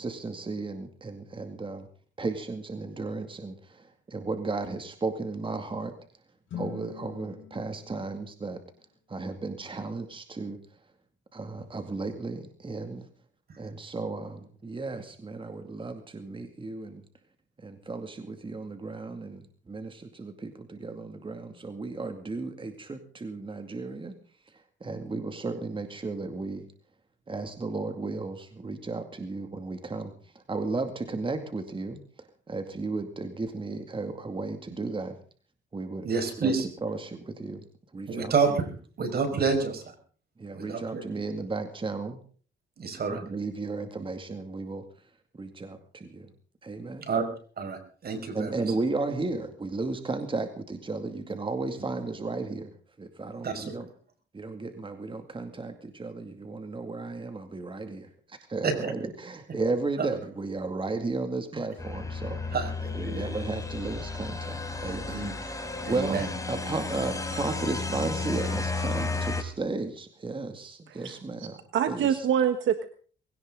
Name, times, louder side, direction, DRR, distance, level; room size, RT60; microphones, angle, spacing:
voice 1, 0.0-1.9 2.2-5.9 6.5-8.6 9.1-10.6 11.3-13.1 13.6-17.0 17.6-24.1 24.5-26.7 27.3-32.0 32.5-35.2 35.7-36.1 36.4-37.6 37.9-38.3 39.3-39.4 40.4-42.2 43.1-44.9 45.3-46.3 46.6-47.1 48.3-53.9 54.3-62.4 62.9-65.6 65.9-71.6 71.9-72.3, right 3 dB, 25° right, 7 dB, 2.4 m, -34 dB
sound 1, 6.5-8.9, left 10 dB, 70° left, 5.4 m, -43 dB
voice 2, 36.0-36.7 38.1-38.7 39.0-39.8 40.5-41.0 42.8-43.2 47.1-47.2 47.6-48.5 53.4-53.6 58.6-58.9 62.5-63.3 64.9-65.3 65.8-66.3, right 5 dB, 50° right, 7 dB, 5.6 m, -28 dB
sound 2, 61.8-69.4, left 3 dB, 15° left, 3.5 m, -33 dB
voice 3, 70.9-71.5 71.7-72.9, right 9 dB, 75° right, 10 dB, 1.4 m, -26 dB
21.0 x 17.5 x 3.9 m, 0.43 s
cardioid pair, 90°, 20 cm